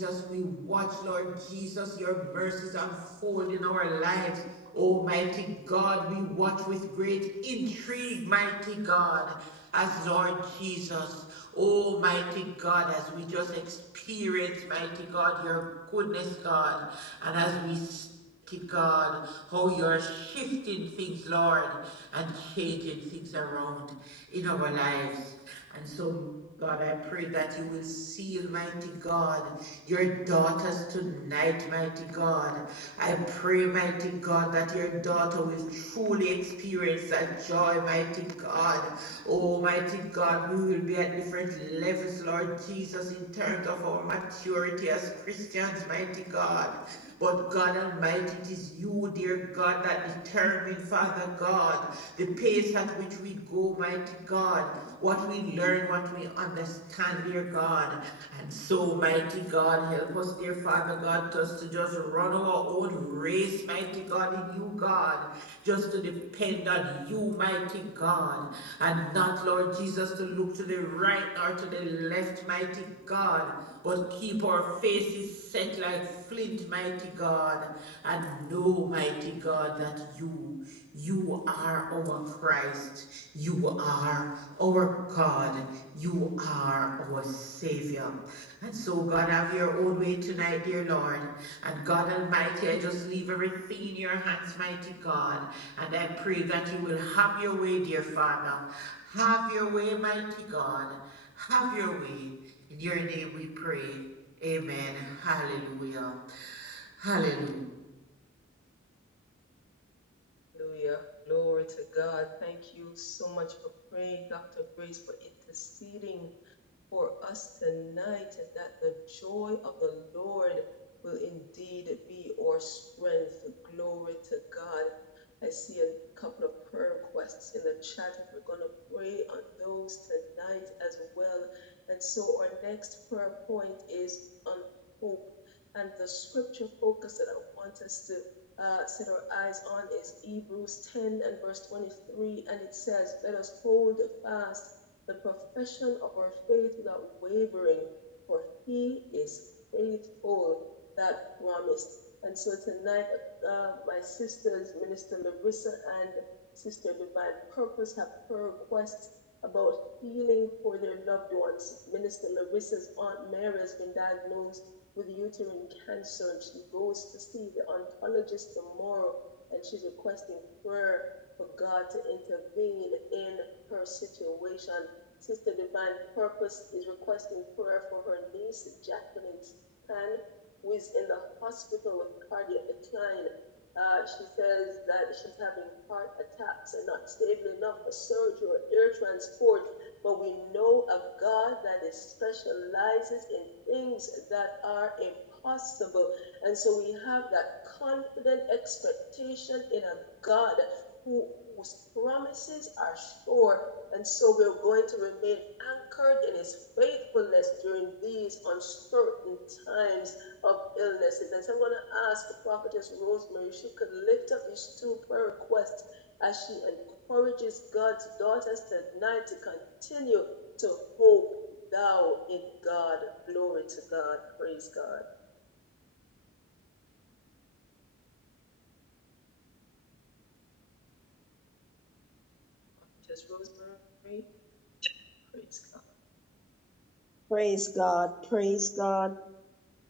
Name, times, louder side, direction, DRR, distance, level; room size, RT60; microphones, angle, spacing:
voice 1, 0.0-3.0 3.2-4.4 4.7-15.6 15.9-18.1 18.5-26.3 26.6-76.0 76.3-102.3 102.7-104.0 104.4-107.6, right 2 dB, 50° right, -2 dB, 4.6 m, -30 dB
voice 2, 110.5-113.5 113.9-116.3 116.9-120.6 121.0-124.9 125.4-134.6 135.0-135.2 135.7-138.2 138.6-144.6 145.1-147.9 148.3-149.4 149.7-150.6 151.0-151.9 152.2-156.2 156.6-158.9 159.4-164.6 165.0-169.2 169.5-171.0 171.4-174.9 175.3-179.5 179.9-180.2 180.6-182.6 182.9-183.3 183.8-195.2 195.4-200.8 201.1-203.6 203.9-216.8 217.1-220.3 220.6-221.3 221.7-225.0 233.1-233.8 234.0-234.2 235.3-235.6, left 3 dB, 85° left, 9 dB, 0.9 m, -31 dB
voice 3, 237.3-239.2, equal, 5° left, 9 dB, 0.9 m, -28 dB
22.0 x 22.0 x 6.7 m, 1.1 s
head